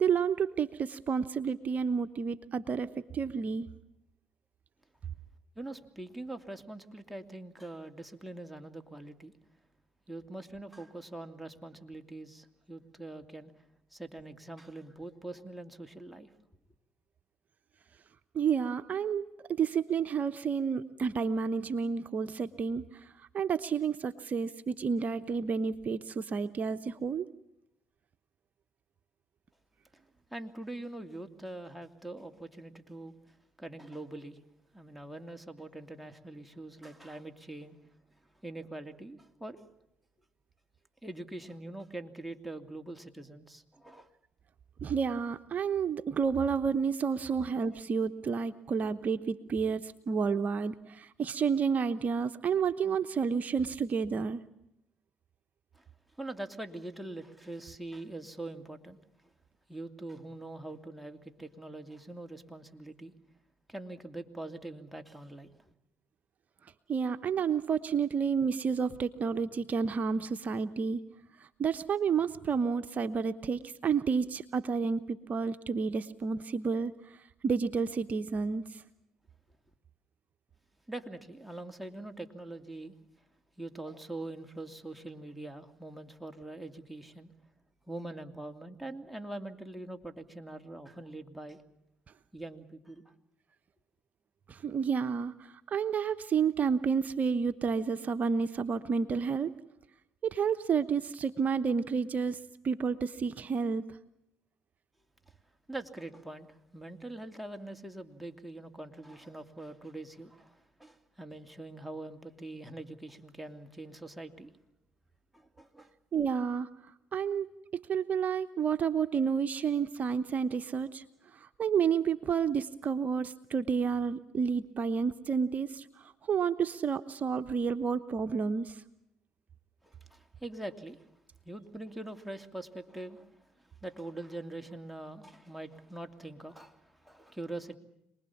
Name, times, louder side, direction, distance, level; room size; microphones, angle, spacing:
voice 1, 0.0-2.9 3.1-3.7 18.3-27.3 44.8-54.4 66.9-71.0 71.6-76.9 77.4-78.8 94.5-99.5 100.2-102.4 102.6-103.8 116.1-116.7 117.1-121.0 121.3-128.8, right 6 dB, 45° right, 1.0 m, -30 dB
voice 2, 5.6-9.3 10.1-13.5 13.9-16.3 30.3-33.2 33.6-34.4 34.7-37.8 38.4-39.6 41.0-44.1 55.7-55.8 56.2-59.0 59.7-63.1 63.7-65.6 80.9-82.9 83.6-87.3 87.9-91.6 92.3-93.0 105.7-106.5 106.7-114.5 115.3-115.9 129.8-131.0 131.4-133.3 133.8-137.8, right 2 dB, ahead, 2.7 m, -43 dB
27.0 x 20.5 x 7.2 m
supercardioid pair, 60°, 4 cm